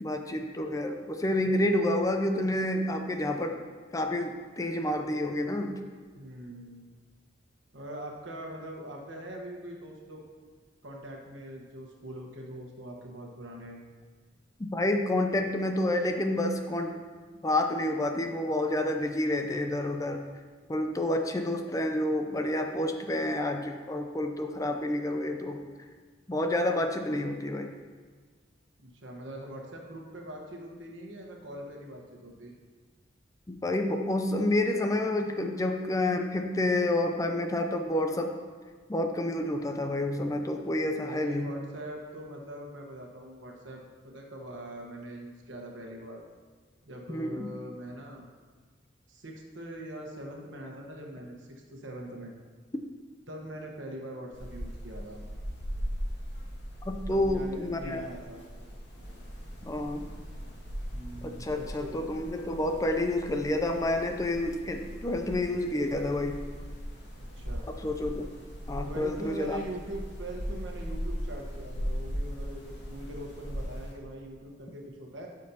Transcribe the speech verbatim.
बातचीत तो खैर उसे रिग्रेट हुआ होगा कि तूने आपके झापट काफी तेज मार दिए होगे ना। हम्म। और आपका मतलब आपका है अभी कोई दोस्त लोग कांटेक्ट में जो स्कूलों के दोस्त हो आपके बहुत पुराने? भाई कांटेक्ट में तो है लेकिन बस कॉन बात नहीं हो पाती, वो बहुत ज़्यादा बिजी रहते हैं इधर उधर। कुल तो अच्छे दोस्त हैं जो बढ़िया पोस्ट पे हैं आज, और कुल तो खराब भी निकल गए, तो बहुत ज़्यादा बातचीत नहीं होती भाई। अच्छा, मतलब व्हाट्सएप ग्रुप पे बातचीत होती नहीं है कि ऐसा कॉल पे ही बातचीत होती है? भाई वो- उस मेरे समय में जब फिफ्थ और फाइव में था तब व्हाट्सअप बहुत कम यूज होता था भाई, उस समय तो कोई ऐसा है भाई नहीं। व्हाट्सएप तो मतलब मैं बताता हूँ, व्हाट्सएप पता है कब आया मैंने यूज़ किया था पहली बार? जब हम्म। अ, मैं ना सिक्स्थ या सेवन्थ में आया था ना, जब मैंने सिक्स्थ सेवन्थ में, तब मैंने पहली बार व्हाट्सएप यूज़ किया था। अब तो तब याद नहीं मैं आया था। अ, हम्म, अच्छा अच्छा, तो तुमने तो बहुत पहले यूज कर लिया था, मैंने तो ट्वेल्थ में यूज किया था भाई। अच्छा। अब सोचो तो, हाँ ट्वेल्थ ट्वेल्थ में में मैंने चला। यूट्यूब ट्वेल्थ में मैंने यूट्यूब स्टार्ट किया था, वो भी मतलब जैसे स्कूल के दोस्तों ने बताया कि भाई यूट्यूब करके कुछ होता है,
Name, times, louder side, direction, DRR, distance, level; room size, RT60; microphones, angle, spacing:
voice 1, 0.0-3.5 3.9-5.7 14.6-16.9 17.4-20.2 20.7-25.6 26.3-27.7 33.5-38.3 38.9-41.5 47.1-47.5 56.9-58.0 59.6-60.1 61.2-66.4 67.8-68.3 68.7-69.6, left 1 dB, 20° left, 5 dB, 0.4 m, -29 dB
voice 2, 6.1-6.9 7.7-10.2 10.8-13.8 28.8-32.5 40.9-46.2 46.8-48.2 49.1-52.3 53.3-55.2 57.1-58.5 60.9-62.0 67.4-67.7 68.8-75.3, right 1 dB, 80° right, 0 dB, 1.2 m, -42 dB
sound 1, 54.3-73.9, equal, 65° left, 1.8 m, -39 dB
12.0 x 5.1 x 2.8 m, 1.5 s
head